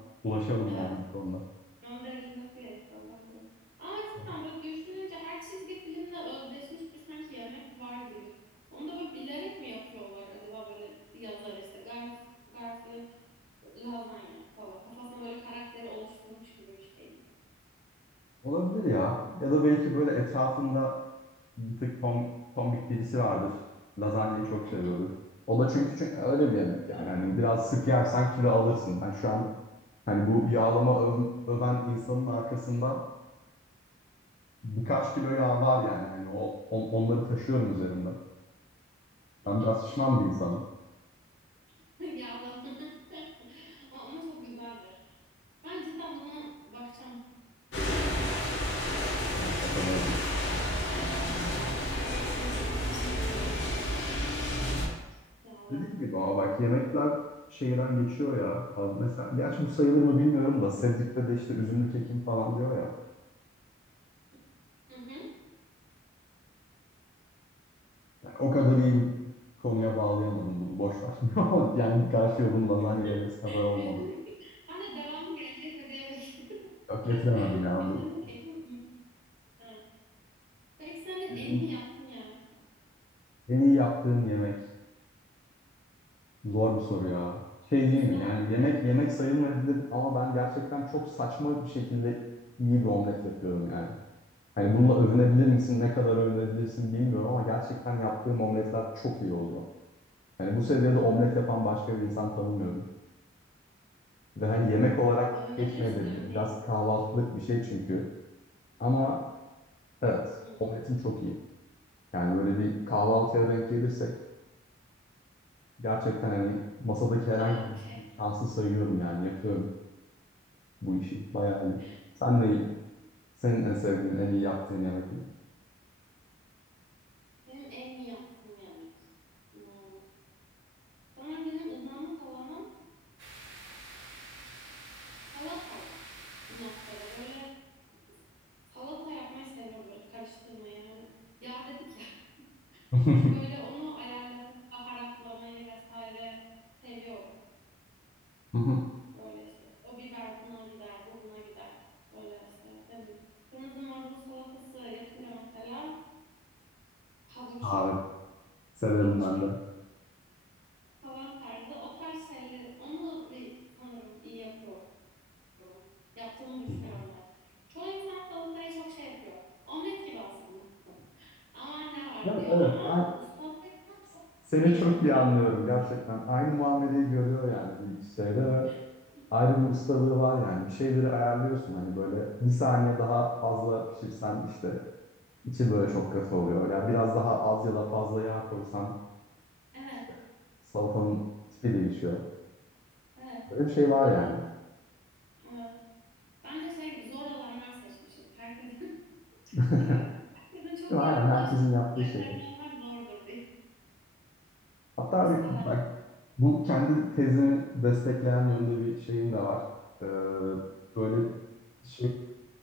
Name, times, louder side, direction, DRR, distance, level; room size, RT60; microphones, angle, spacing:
voice 1, 0.2-1.4 18.4-20.9 21.6-22.3 22.6-23.5 24.0-25.1 25.5-29.5 30.1-33.0 34.6-38.1 39.5-40.6 49.4-50.2 55.7-57.2 57.5-62.9 68.2-69.1 69.6-73.3 73.5-73.9 76.9-78.0 81.3-81.6 83.5-84.5 86.4-87.4 87.7-92.2 92.6-94.0 94.6-99.6 100.4-102.8 104.4-105.3 105.6-108.1 108.8-109.2 110.0-110.2 110.6-111.4 112.1-114.1 115.8-117.8 118.2-119.7 120.8-121.8 122.2-122.6 123.4-125.2 142.9-143.3 148.5-148.9 157.6-157.9 158.8-159.5 172.2-173.0 174.5-178.7 179.3-184.8 185.4-188.9 190.7-191.2 191.6-192.2 193.5-194.4 199.5-200.0 200.9-202.3 205.0-205.8 206.4-209.6 210.0-210.6 211.0-211.3 211.8-212.1, left 1 dB, 40° left, -1 dB, 0.4 m, -27 dB
voice 2, 1.8-3.4 3.8-8.3 8.7-12.2 12.5-13.0 13.6-17.2 24.6-24.9 26.4-27.3 39.4-40.0 42.0-45.0 45.6-47.2 48.1-48.7 50.9-51.6 52.7-54.8 55.4-55.9 64.9-65.3 72.7-73.2 73.5-76.6 77.1-78.8 79.6-79.8 80.8-82.4 87.9-88.3 105.3-106.4 110.4-110.6 113.9-114.2 117.4-117.9 121.8-121.9 127.5-128.9 129.5-130.0 131.2-132.7 135.3-136.1 136.5-137.5 138.7-141.0 141.4-142.4 142.7-142.8 143.1-146.4 146.8-147.3 149.1-151.7 152.1-153.1 153.5-156.0 157.2-157.7 159.0-159.5 161.0-163.5 163.8-164.8 165.6-165.8 166.1-167.2 167.7-169.4 169.7-174.2 174.6-175.2 178.6-178.8 179.1-179.2 189.7-190.0 193.1-193.4 194.0-194.2 195.4-195.7 196.4-199.0 199.5-200.0 200.5-201.5 201.9-203.4 205.2-205.6 210.7-210.8, equal, 45° right, -7 dB, 1.5 m, -43 dB
sound 1, 47.7-54.9, equal, 70° left, 0.8 m, -31 dB
sound 2, 133.2-137.5, right 2 dB, 75° right, 0.8 m, -48 dB
4.2 x 2.7 x 4.0 m, 1.0 s
head